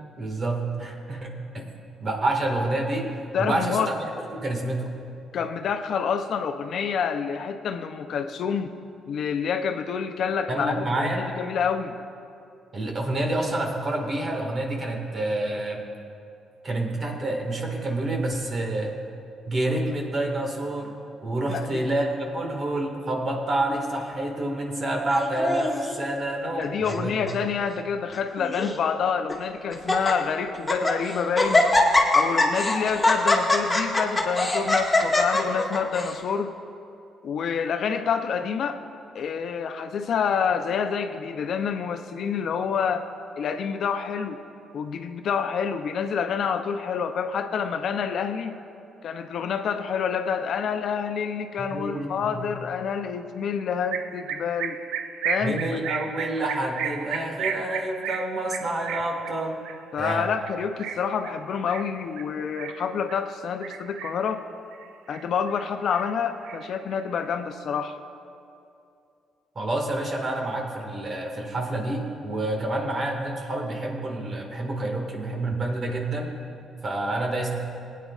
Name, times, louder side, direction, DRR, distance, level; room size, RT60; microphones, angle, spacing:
voice 1, 0.2-3.1 3.4-4.0 4.3-4.9 10.5-11.3 12.7-15.8 16.6-18.9 19.4-20.9 21.2-27.3 51.6-52.4 55.4-59.6 60.0-60.3 69.5-76.3 76.8-77.6, right 2 dB, 40° right, 1 dB, 1.7 m, -28 dB
voice 2, 3.3-3.9 5.3-8.8 9.1-12.0 21.5-21.8 26.6-31.7 32.1-36.5 37.2-38.8 39.1-43.1 43.4-44.4 44.7-48.5 49.0-54.8 55.2-55.6 59.9-64.5 65.1-68.0, left 6 dB, 65° left, 8 dB, 0.5 m, -27 dB
Laughter, 25.1-25.9 26.6-27.0 27.3-27.4 28.1-28.7 29.3-29.4 29.7-30.1 30.5-31.0 31.4-36.2, left 2 dB, 15° left, 1.3 m, -22 dB
sound 1, 53.9-63.2 63.6-64.3 64.7-65.6 65.9-67.2, right 7 dB, 90° right, 0.4 m, -34 dB
19.5 x 9.1 x 2.4 m, 2.5 s
cardioid pair, 90°, 0 cm